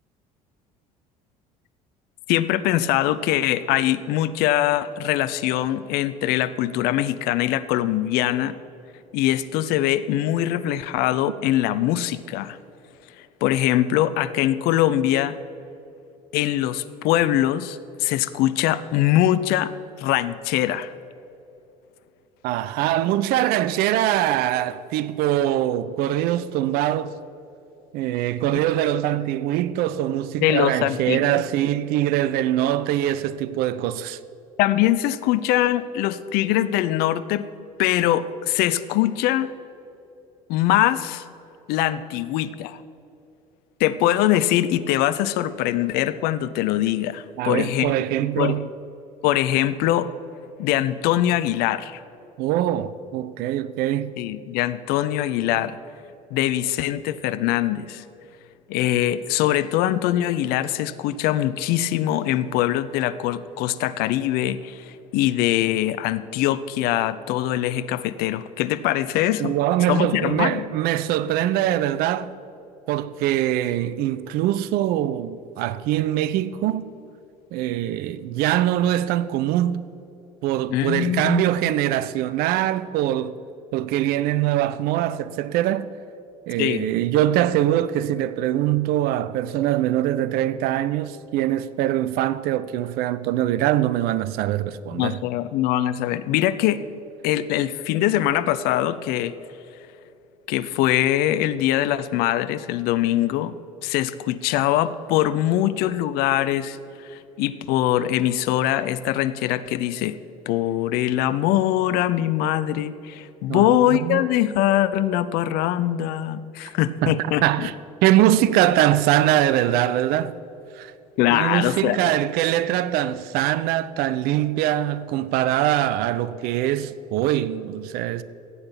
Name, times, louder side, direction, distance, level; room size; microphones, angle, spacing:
voice 1, 2.3-8.6 9.1-12.6 13.2-15.4 16.3-19.7 20.0-20.9 30.4-31.4 34.6-37.5 37.8-39.5 40.5-41.2 41.7-42.8 43.8-48.0 48.4-48.6 49.2-50.1 50.6-52.0 54.2-55.8 56.3-58.0 58.7-69.6 69.9-70.6 80.7-81.5 86.6-86.9 94.9-96.8 97.2-99.3 100.5-103.5 103.8-110.2 110.5-117.7 121.2-122.1, left 13 dB, 55° left, 0.6 m, -22 dB
voice 2, 22.4-27.2 27.9-34.2 47.4-48.7 52.4-54.2 69.4-72.3 72.9-76.9 77.5-79.9 80.4-83.4 83.7-85.9 86.5-95.2 113.5-114.3 117.0-117.1 117.4-117.7 118.0-120.3 120.8-120.9 121.3-128.2, right 13 dB, 50° right, 0.6 m, -23 dB
15.0 x 8.7 x 5.8 m
figure-of-eight pair, 60°, 20 cm